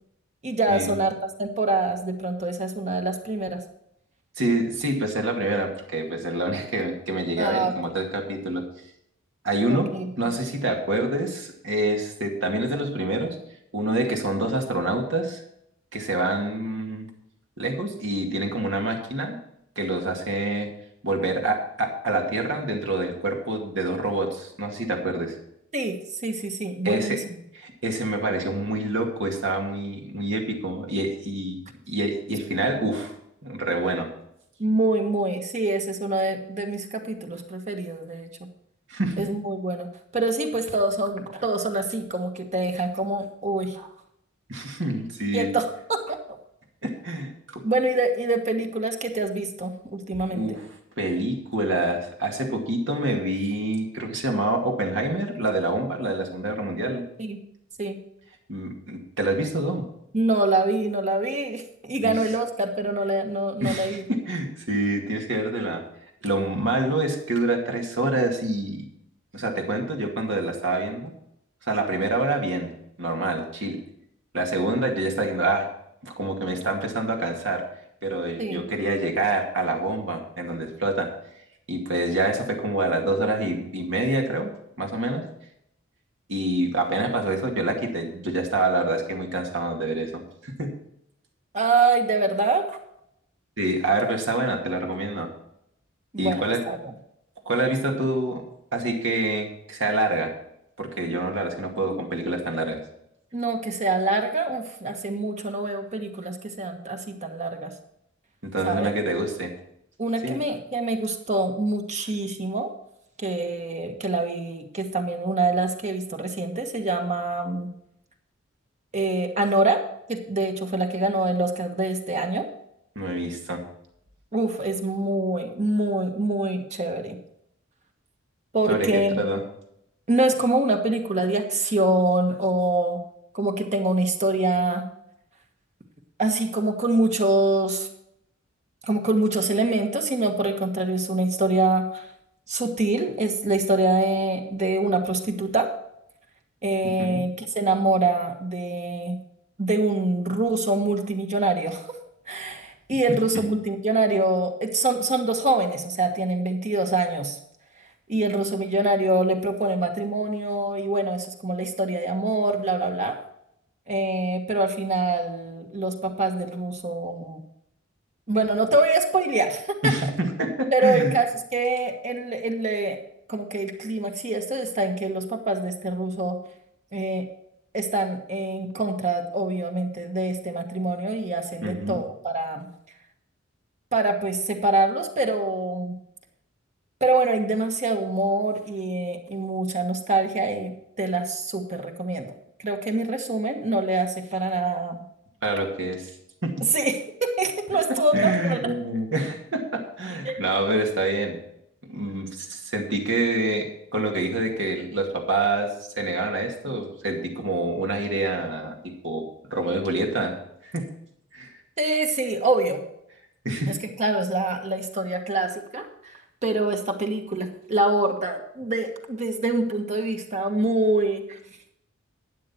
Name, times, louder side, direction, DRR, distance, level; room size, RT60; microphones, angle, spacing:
voice 1, 0.4-3.6 7.4-7.7 9.7-10.1 25.7-27.2 34.6-38.3 39.2-39.9 40.1-43.9 45.3-46.2 47.6-50.6 57.2-57.4 57.8-58.0 60.1-64.0 78.4-78.6 91.5-92.6 96.1-96.8 101.9-102.0 103.3-107.7 108.6-108.9 110.0-112.7 113.2-117.7 118.9-122.4 124.3-127.2 128.5-129.2 130.1-133.0 133.3-134.8 136.2-137.9 138.9-142.0 142.5-145.7 146.6-149.2 149.6-151.9 152.3-157.4 158.1-163.1 163.9-167.4 168.3-169.9 170.7-173.0 173.3-176.4 176.9-177.3 177.7-182.7 183.9-185.9 187.0-192.3 192.6-195.0 196.7-196.9 197.2-198.7 200.2-200.4 211.8-212.8 213.7-213.8 214.0-215.9 216.4-221.4, right 2 dB, 35° right, 5 dB, 1.5 m, -25 dB
voice 2, 4.4-8.6 9.4-13.4 13.7-15.4 15.9-17.1 17.6-19.4 19.8-20.7 21.0-25.4 26.8-27.2 27.5-31.6 31.9-33.1 33.4-34.1 38.9-39.2 44.5-45.5 46.8-47.6 50.3-50.7 51.0-57.0 58.5-59.9 62.0-62.1 63.6-65.8 66.2-68.9 69.3-71.1 71.7-72.7 73.0-73.8 74.3-75.7 76.0-77.6 78.0-81.1 81.7-84.5 84.8-85.2 86.3-90.7 93.6-95.3 96.2-96.6 97.5-98.4 98.7-100.3 100.8-102.8 108.4-109.5 110.2-110.4 123.0-123.6 128.7-129.4 147.0-147.2 169.8-171.1 181.6-182.0 195.4-196.1 196.4-196.5 197.9-201.4 201.9-210.3 210.7-210.8 211.3-211.5 213.4-213.8, right 2 dB, 70° right, 2 dB, 2.3 m, -26 dB
12.0 x 9.2 x 4.4 m, 0.75 s
head